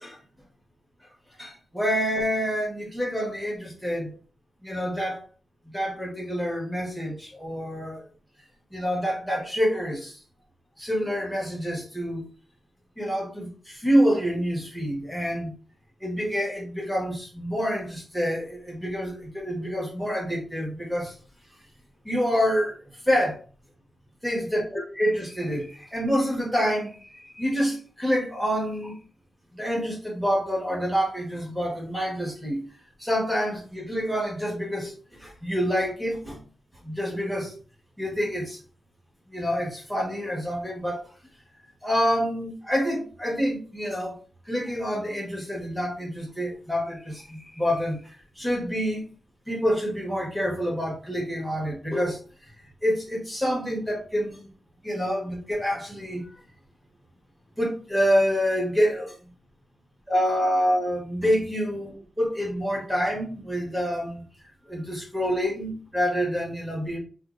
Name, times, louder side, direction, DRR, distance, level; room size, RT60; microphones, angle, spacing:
voice 1, 1.4-4.1 4.6-5.2 5.6-8.0 8.7-10.2 10.8-12.2 13.0-15.5 16.0-21.1 22.0-23.4 24.2-28.9 29.5-32.6 33.0-36.4 36.8-37.5 38.0-38.6 39.3-41.0 41.8-44.2 44.4-49.0 49.5-52.5 52.8-54.4 54.8-56.3 57.6-59.2 60.1-64.2 64.7-67.0, equal, 5° left, -4 dB, 1.2 m, -27 dB
2.7 x 2.7 x 2.5 m, 0.37 s
wide cardioid pair, 105°, 0 cm